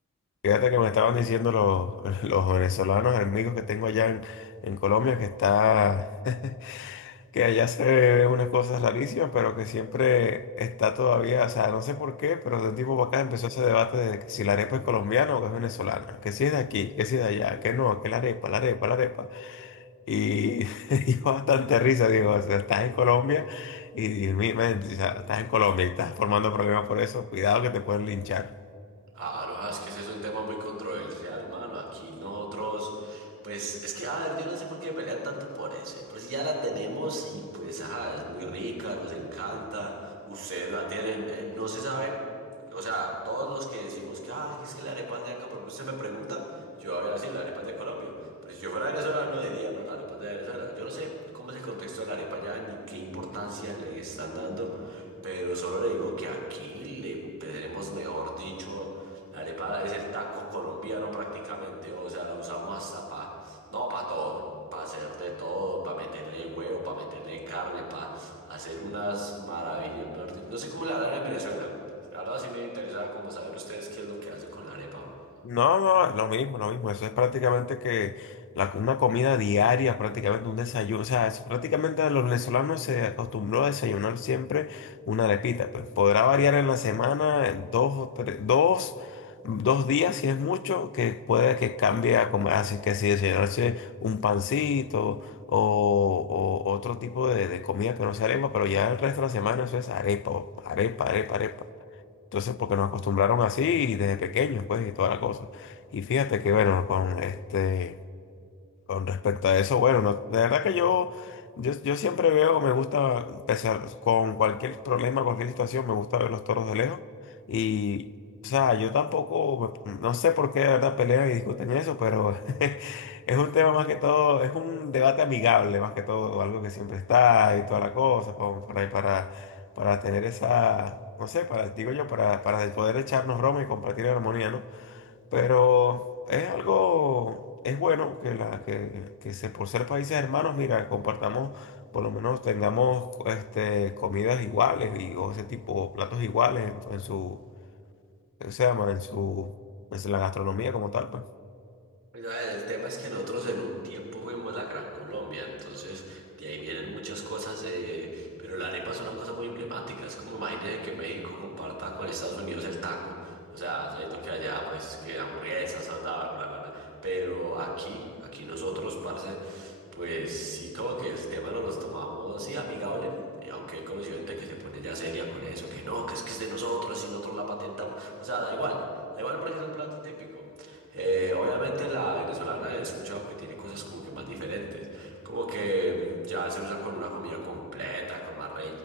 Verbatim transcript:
Fíjate que me estaban diciendo los, los venezolanos amigos que tengo allá en, en Colombia que está, que allá se ve unas cosas rarísimas, pero que siempre está todavía, o sea, no sé por qué, pero de un tiempo para acá empezó ese debate de que si la arepa es colombiana o es venezolana, que si es de aquí, que si es de allá, que no, que la arepa, la arepa, la arepa. Y dio bastante risa, digo, o sea, estás en Colombia y, Dios mío, man, o sea, estás en Colombia y estás formando problemas por eso, cuidado que te pueden linchar. Ah, no, es que ese es un tema muy controversial, mano. Aquí nosotros, pues es que, a ver, yo no sé por qué pelean tanto por eso. Pues ya la tenemos y pues, ah, es muy rica, nos encanta. Ustedes la tienen, eh, no se sabe. O sea, todos los que decimos que, ah, es que la arepa es de acá, porque usted me pregunta, yo voy a decir la arepa es de Colombia. Pero si yo fuera venezolano, no diría, no, la arepa es de Venezuela. Yo no sé cómo es el contexto de la arepa allá, ni qué importancia le están dando, pero solo le digo que aquí le tenemos, mejor dicho, la arepa es el taco colombiano prácticamente, o sea, la usamos hasta para, no para todo, para hacer de todo, para meterle huevo, para meterle carne, para hacer unas maravillas. No no sé cómo la harán en Venezuela. Ahora sí me interesa como saber ustedes qué es lo que hacen con la arepa. No, no, es lo mismo, lo mismo. Eso es prácticamente que la- una comida diaria, prácticamente un desayuno. O sea, es- prácticamente a los venezolanos se acostumbró a desayunar siempre una arepita. Pues podrá variar en la semana, en dos, o tres- dos, dos días si es mucho, que puede que cambie a comer, así que si desayunarse un pancito o, o otro tipo de, de comida que no sea arepa, pero ya el resto de la semana eso es arepa, arepa, arepa, arepa. Entonces, porque nos acostumbraron así y desde pequeños, pues, y toda la cosa. Y fíjate que, bueno, con este, con respecto a eso, bueno, no, de verdad que yo, yo, yo siempre veo, me gusta, pese a- con cualquier problema, cualquier situación, me gusta ver los toros de lejos. Y, o sea, yo tampoco, no sé por qué de verdad pelean y discuten eso, pero es un tema más que todo, es un debate amigable, más que todo, algo que siempre está y toda la cosa, como por ahí para, para tener esa, no sé, para, digo yo, para, para poder echarnos broma y compartir en armonía, ¿no? Pero es algo, es bueno que, la, que, que se, por ser países hermanos, mira, compartamos, por lo menos tengamos este, comidas iguales y, o ese tipo, platos iguales en, en su, ¿qué se llama? En su, en la gastronomía como tal, pues. Pues, a ver, el tema es que nosotros en un tiempo fuimos la Gran Colombia, entonces de ahí vienen muchas cosas, eh, pero la arepa es una cosa muy emblemática, es como imagínate que México comparta con Estados Unidos el taco, o sea, siento que allá pues que hamburguesas, bla, bla, bla, pero aquí, aquí nosotros, parce, pues sí, como que el tema no nos tomamos así amigable, y aunque hay conocido gente que se pone ya seria con eso, que no, que es que es de nosotros y nosotros la patentamos, o sea, da igual, da igual porque es un plato típico. Eh, obviamente la venezolana he escuchado que tiene cosas como que más diferentes, como que ya se usa con una comida completa, con más relleno,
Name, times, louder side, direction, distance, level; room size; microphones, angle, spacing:
voice 1, 0.4-19.8 20.1-28.5 75.4-101.6 102.3-108.0 108.9-117.0 117.5-118.1 118.4-135.0 135.3-147.4 148.4-149.5 149.9-151.3, left 7 dB, 55° left, 0.3 m, -25 dB
voice 2, 29.1-42.1 42.7-64.4 64.7-71.7 72.1-75.1 152.1-173.1 173.4-188.8, right 1 dB, 60° right, 3.1 m, -34 dB
24.5 x 16.0 x 2.6 m
head